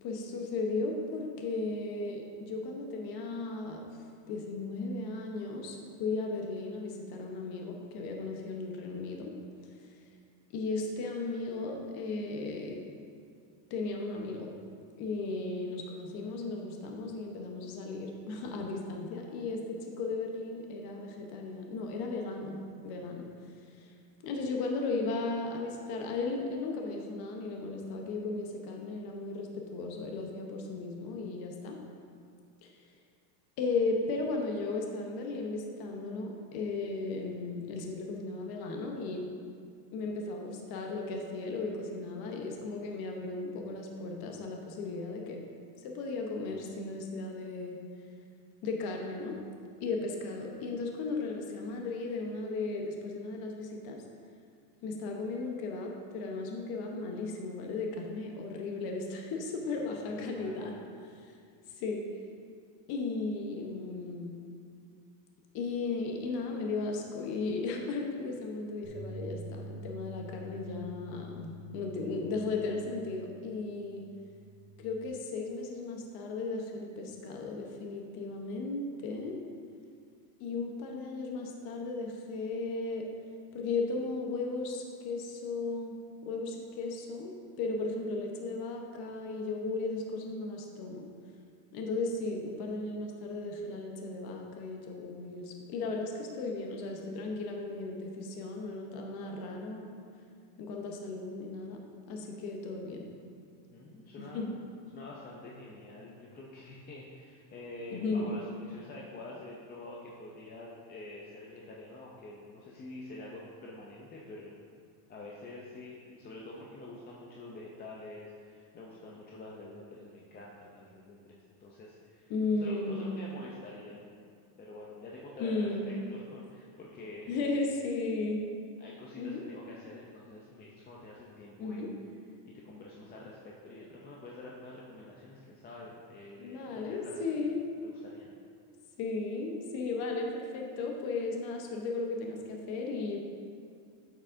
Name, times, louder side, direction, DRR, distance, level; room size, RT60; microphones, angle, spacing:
voice 1, 0.0-3.8 4.3-9.3 10.5-12.8 13.7-14.5 15.0-22.6 22.8-23.3 23.8-23.9 24.2-31.8 32.6-32.7 33.6-39.2 39.9-45.4 45.8-47.8 48.6-49.3 49.8-54.0 54.8-60.7 61.0-61.3 61.8-62.0 62.9-64.3 65.5-74.1 74.8-79.4 80.4-83.1 83.5-91.1 91.7-99.9 100.6-101.8 102.1-103.1 104.2-104.5 107.9-108.3 122.3-123.1 125.4-125.9 127.3-128.4 129.2-129.4 131.6-131.9 136.4-137.7 139.0-143.2, left 3 dB, 50° left, 1 dB, 0.9 m, -35 dB
voice 2, 59.7-60.6 103.7-104.4 104.9-114.5 115.1-122.3 122.6-124.0 124.6-127.6 128.8-131.9 132.5-137.4 137.8-138.3, left 2 dB, 20° left, -3 dB, 0.5 m, -47 dB
Bass guitar, 68.8-75.1, equal, 30° right, 1.3 m, -47 dB
8.6 x 7.3 x 2.6 m, 2.3 s
cardioid pair, 150°, 47 cm